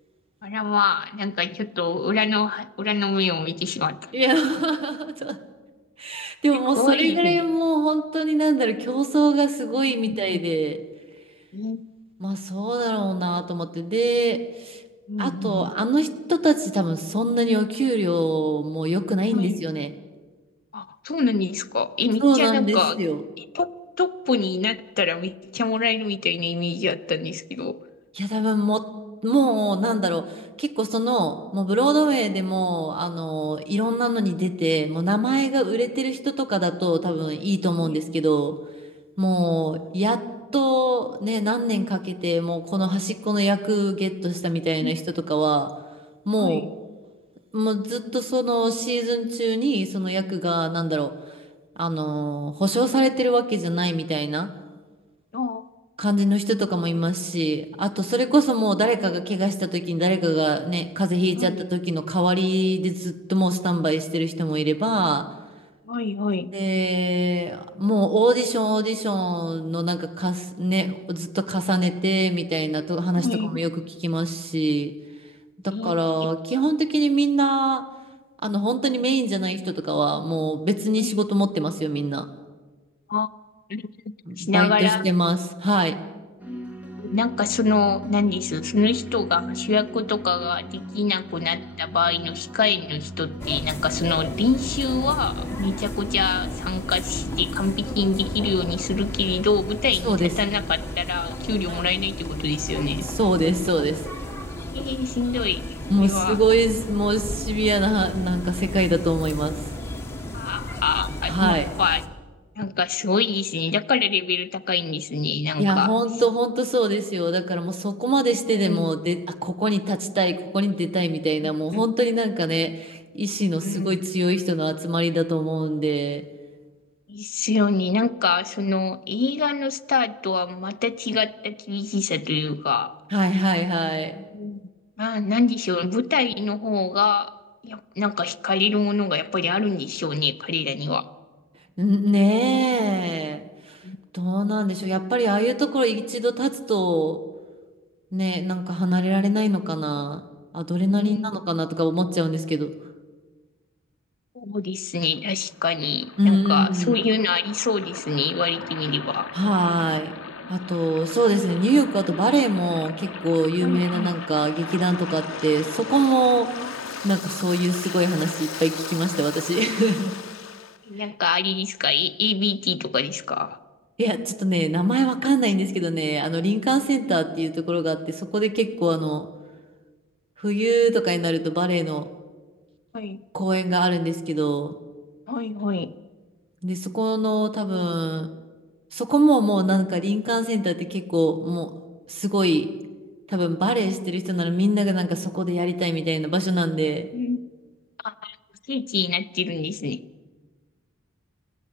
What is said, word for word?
あらまあ、なんかちょっと裏の、裏の面を見てしまった。いや、でももうそれぐらいもう本当になんだろう、競争がすごいみたいで、まあそうだろうなと思って。で、あと、あの人たち多分そんなにお給料も良くないんですよね。あ、そうなんですか。え、めっちゃなんか、トトップになったらめっちゃもらえるみたいなイメージあったんですけど。いや、多分も、もう、なんだろう、結構その、もうブロードウェイでも、あの、いろんなのに出て、もう名前が売れてる人とかだと多分いいと思うんですけど、もう、やっとね、何年かけて、もうこの端っこの役ゲットしたみたいな人とかは、もう、もうずっとそのシーズン中にその役が、なんだろう、あの、保証されてるわけじゃないみたいな。感じの人とかもいますし、あとそれこそもう誰かが怪我した時に誰かがね、風邪ひいちゃった時の代わりでずっともうスタンバイしてる人もいれば、はいはい。で、もうオーディションオーディションのなんかかす、ね、ずっと重ねてみたいなと話とかもよく聞きますし、だから基本的にみんな、あの本当にメインじゃない人とかはもう別に仕事持ってますよ、みんな。あ、しながら。してます。はい。なんかその、何です、その人が主役とかができなくなった場合の控えの人って、なんかその練習はめちゃくちゃ参加して完璧にできるようにするけれど、舞台に立たなかったら給料もらえないってことですよね。そうです、そうです。えー、しんどい。もうすごい、もうシビアな、なんか世界だと思います。ああ、はい。なんかすごいですね。だからレベル高いんですね。なんか。いや、ほんと、ほんとそうですよ。だからもうそこまでしてでも、で、あ、ここに立ちたい、ここに出たいみたいな、もう本当になんかね、意志のすごい強い人の集まりだと思うんで。ですよね。なんか、その映画のスタートはまた違った厳しさというか。はいはいはい。あ、なんでしょう。舞台の方が、やなんか惹かれるものがやっぱりあるんでしょうね、彼らには。ねえ、どうなんでしょう。やっぱりああいうところ一度立つと、ね、なんか離れられないのかな。アドレナリンなのかなとか思っちゃうんですけど。そうですね、確かに。なんか、そういうのありそうですね、言われてみれば。はい。あと、そうですね、ニューヨーク、あとバレエも結構有名ななんか劇団とかあって、そこも、なんかそういうすごい話いっぱい聞きました、私。なんかあれですか、エービーティー とかですか？いや、ちょっとね、名前わかんないんですけどね、あの、林間センターっていうところがあって、そこで結構あの、冬とかになるとバレエの公演があるんですけど、はいはい。で、そこの多分、そこももうなんか林間センターって結構もうすごい、多分バレエしてる人ならみんながなんかそこでやりたいみたいな場所なんで。うん、あ、聖地になってるんですね。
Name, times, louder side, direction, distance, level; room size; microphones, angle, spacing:
voice 1, 0.4-4.1 6.5-7.4 9.9-10.4 11.5-11.8 12.8-12.9 15.1-15.7 19.3-19.6 20.7-23.0 23.4-23.7 24.0-27.8 37.8-38.0 44.8-44.9 46.4-46.7 55.3-55.7 61.4-61.6 65.9-66.5 73.2-73.6 75.7-76.0 81.0-81.2 83.1-83.3 83.7-83.9 84.4-85.0 87.0-103.1 104.7-105.6 106.0-106.4 110.3-112.0 112.6-115.9 118.5-119.0 121.4-121.8 123.6-123.9 127.1-133.0 134.3-134.6 135.0-137.4 137.6-141.1 143.8-144.0 150.9-151.3 154.4-159.3 163.6-164.1 170.9-173.6 175.2-175.3 177.1-177.2 182.9-183.2 185.3-185.9 197.1-197.4 198.0-198.4 198.7-200.0, left 5 dB, 45° left, 0.6 m, -25 dB
voice 2, 4.1-5.4 6.0-10.8 12.2-14.8 15.2-19.9 22.2-23.2 28.2-28.9 29.2-38.5 39.2-40.2 40.5-45.0 45.3-45.7 46.3-46.6 47.5-51.1 51.8-54.5 56.0-65.3 66.5-73.7 74.0-74.9 75.6-77.8 78.4-82.2 84.3-85.9 100.0-100.3 101.7-101.8 103.0-104.0 105.9-109.6 111.3-111.7 115.6-126.2 133.1-134.3 141.8-143.4 143.7-143.8 144.1-147.2 148.1-150.2 150.5-152.7 156.2-156.9 159.3-160.1 160.5-166.6 167.0-170.2 171.0-171.1 174.0-179.2 180.4-182.0 183.3-184.7 186.6-188.3 188.9-191.7 192.1-192.7 193.3-197.1, right 1 dB, 25° right, 1.3 m, -23 dB
sound 1, 86.4-97.6, equal, 5° right, 1.7 m, -37 dB
sound 2, 93.4-112.1, left 1 dB, 10° left, 1.7 m, -33 dB
Waves surf, 155.0-170.8, left 6 dB, 65° left, 0.9 m, -36 dB
24.5 x 17.0 x 8.4 m
head